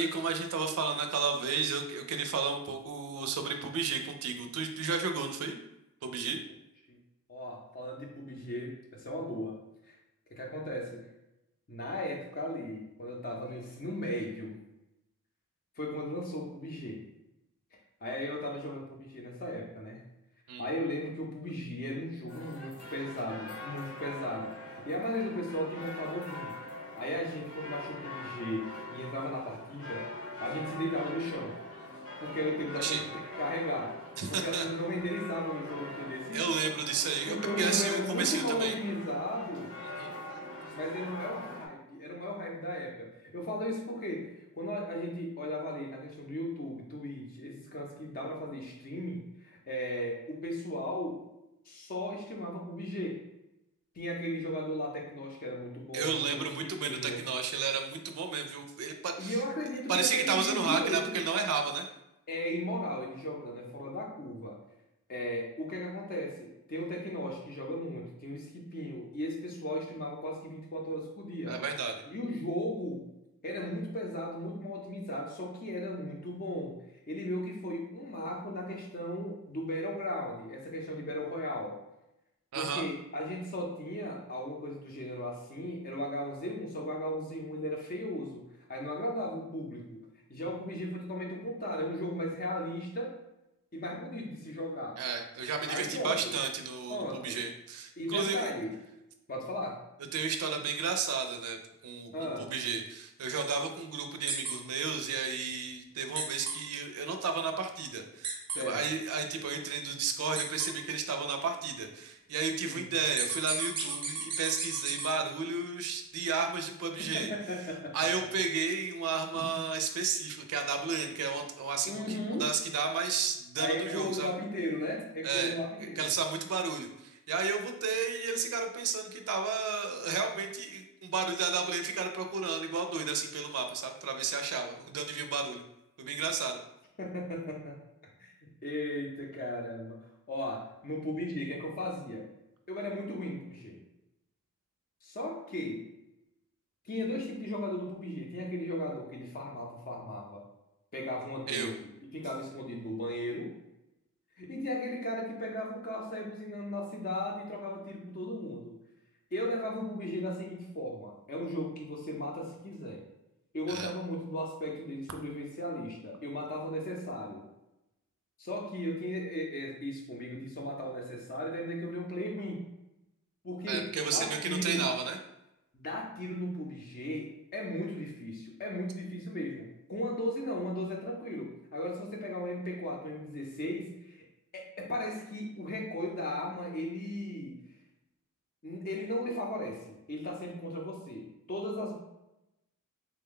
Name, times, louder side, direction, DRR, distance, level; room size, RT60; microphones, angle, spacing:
voice 1, 0.0-5.6 6.0-6.4 20.5-20.7 32.7-33.0 34.2-34.7 36.3-38.7 40.0-40.1 55.9-59.4 59.9-61.8 71.5-72.0 82.5-82.9 95.0-98.5 100.0-101.6 101.8-102.1 102.4-117.3 117.9-124.3 125.2-125.5 125.8-135.6 136.0-136.6 151.5-151.7 163.7-163.9 173.7-175.2, right 5 dB, 80° right, 6 dB, 0.4 m, -33 dB
voice 2, 7.3-9.6 9.9-10.0 10.3-11.1 11.7-14.6 15.8-17.0 18.0-20.0 20.6-26.5 27.0-30.1 30.4-31.6 32.2-33.0 33.4-34.0 34.3-36.5 37.3-39.7 40.7-51.3 51.7-53.2 54.0-56.5 56.8-57.2 59.2-61.1 62.3-64.6 65.1-71.6 72.1-73.0 73.4-76.8 77.1-81.8 82.5-90.0 90.3-93.2 93.7-95.0 95.7-96.3 96.9-97.4 98.0-98.8 99.3-99.8 102.1-102.5 108.5-108.8 112.6-112.9 117.0-117.9 119.3-119.4 121.9-122.5 123.6-126.1 137.0-137.8 138.2-140.0 140.3-142.3 142.7-143.8 145.0-145.8 146.9-150.5 150.9-151.9 152.1-153.5 154.4-158.8 159.3-163.0 163.5-167.4 168.4-172.6 173.4-174.9 175.7-184.2 184.5-187.6 188.6-191.9, left 1 dB, 40° left, 0 dB, 0.6 m, -36 dB
sound 1, 22.3-41.7, left 1 dB, 75° left, 1.1 m, -43 dB
sound 2, 104.3-104.5 106.1-106.5 108.2-108.6 110.3-110.7 113.2-115.1, right 5 dB, 20° right, 0.5 m, -33 dB
3.4 x 2.2 x 3.7 m, 0.89 s
head